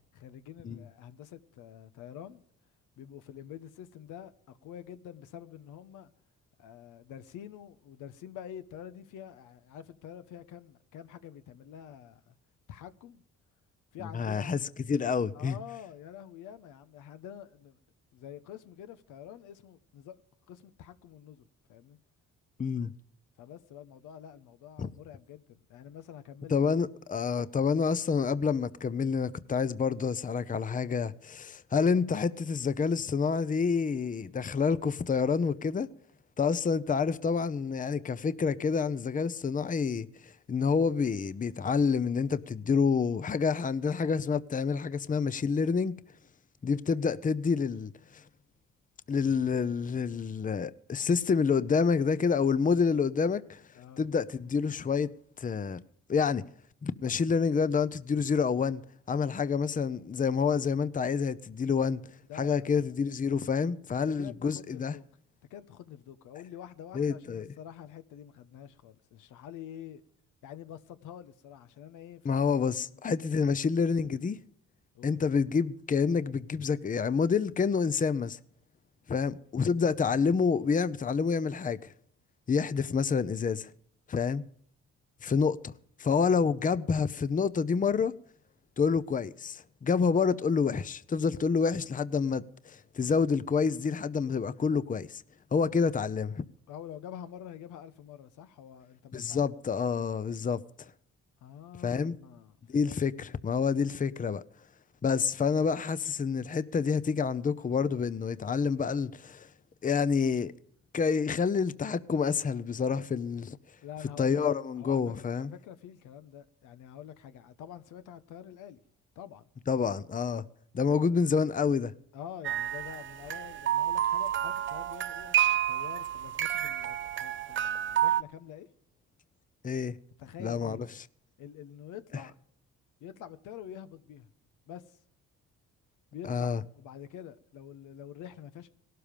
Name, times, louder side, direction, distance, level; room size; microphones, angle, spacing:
voice 1, 0.1-2.4 3.0-6.1 6.6-12.3 12.7-13.2 13.9-14.5 15.3-17.8 18.1-20.1 20.5-22.0 23.4-26.6 53.8-54.1 62.3-62.7 64.0-65.0 65.5-70.0 70.4-72.3 72.9-73.0 73.6-73.7 74.9-75.2 96.7-99.5 101.4-102.9 113.8-114.4 114.8-118.8 119.1-119.5 120.9-121.1 122.1-128.7 130.2-130.8 131.4-132.4 133.0-134.3 134.7-135.0 136.1-138.8, left 10 dB, 85° left, 1.1 m, -47 dB
voice 2, 14.0-14.6 14.9-15.6 22.6-22.9 24.8-24.9 26.5-35.9 36.4-45.9 46.6-48.2 49.1-53.6 54.0-55.1 55.4-55.8 56.1-56.4 56.8-58.8 59.1-62.0 62.3-65.0 66.9-67.5 72.2-74.4 75.0-78.4 79.1-81.9 82.5-83.7 84.1-84.4 85.2-85.7 86.0-88.1 88.8-95.2 95.5-96.4 99.1-100.6 101.8-102.2 102.7-104.4 105.0-109.5 109.8-110.5 110.9-113.6 114.2-115.5 119.7-120.4 120.7-121.9 129.6-130.0 130.4-130.9 136.2-136.6, left 5 dB, 25° left, 0.7 m, -28 dB
sound 1, 122.4-128.2, right 11 dB, 40° right, 0.5 m, -30 dB
18.0 x 12.5 x 5.1 m
cardioid pair, 90°, 30 cm